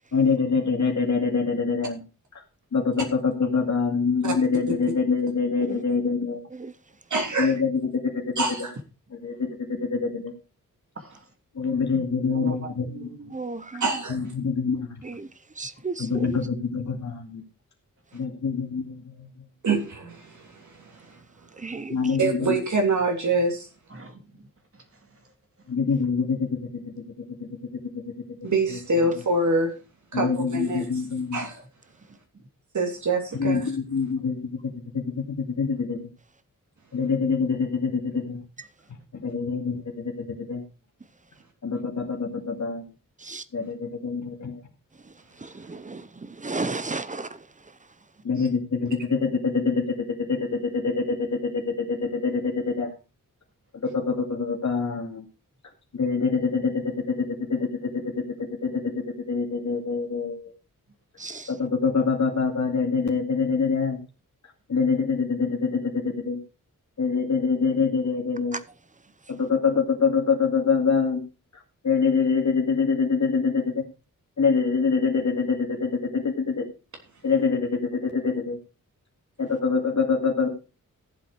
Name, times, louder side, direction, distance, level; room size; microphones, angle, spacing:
voice 1, 0.1-2.0 2.3-2.4 2.7-6.4 7.4-8.6 9.2-10.3 11.6-13.1 14.1-15.0 16.0-17.4 18.1-19.3 21.9-22.6 25.7-27.5 30.1-31.5 33.3-36.0 36.9-38.4 39.1-40.6 41.6-42.8 43.5-44.6 48.2-52.9 53.7-55.2 55.9-60.5 61.5-64.0 64.7-66.4 67.0-68.6 69.3-71.2 71.5-73.8 74.4-76.7 77.2-78.6 79.4-80.5, left 5 dB, 55° left, 2.2 m, -25 dB
voice 2, 7.1-7.5 8.4-8.7 13.8-14.2 19.6-21.1 22.2-23.7 28.4-29.7 30.1-30.9 31.3-31.6 32.7-33.6, right 2 dB, 60° right, 3.4 m, -25 dB
voice 3, 11.0-11.3 11.6-13.4 23.9-24.5 24.7-25.3 32.4-32.5, right 2 dB, 40° right, 2.0 m, -43 dB
voice 4, 13.3-14.0 15.0-15.3 15.6-16.4 21.6-21.9 43.2-43.4 45.0-47.5 61.2-61.5, right 3 dB, 25° right, 0.8 m, -34 dB
14.5 x 7.9 x 4.7 m
wide cardioid pair, 130°, 33 cm